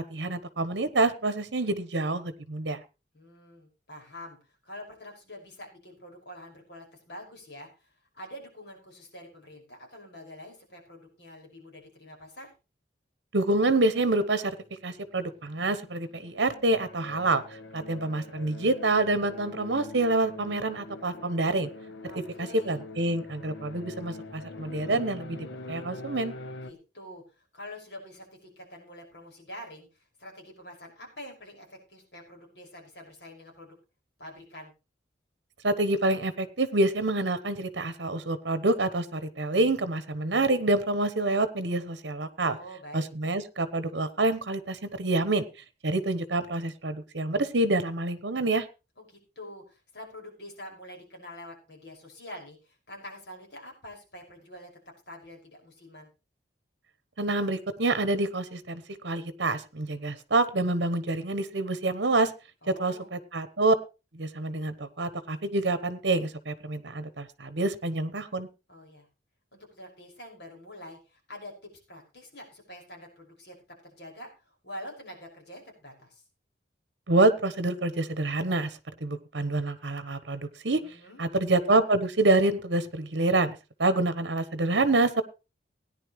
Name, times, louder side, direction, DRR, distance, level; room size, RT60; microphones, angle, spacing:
voice 1, 0.0-2.8 13.3-14.5 14.8-17.4 17.7-21.7 22.4-25.4 25.7-26.3 35.6-42.6 42.9-45.4 45.8-48.7 57.2-62.3 62.8-63.7 64.1-68.5 77.1-80.8 81.2-83.5 83.8-85.2, right 2 dB, 70° right, 14 dB, 1.1 m, -27 dB
voice 2, 3.1-12.5 22.0-22.8 26.6-33.7 34.2-34.7 42.5-43.1 49.0-54.7 55.1-56.1 62.6-63.2 68.7-69.1 69.5-73.6 73.8-76.2 80.8-81.2, left 1 dB, 65° left, 1 dB, 5.7 m, -46 dB
sound 1, 15.5-26.7, left 2 dB, 80° left, 1.2 m, -44 dB
17.5 x 10.0 x 3.1 m, 0.29 s
head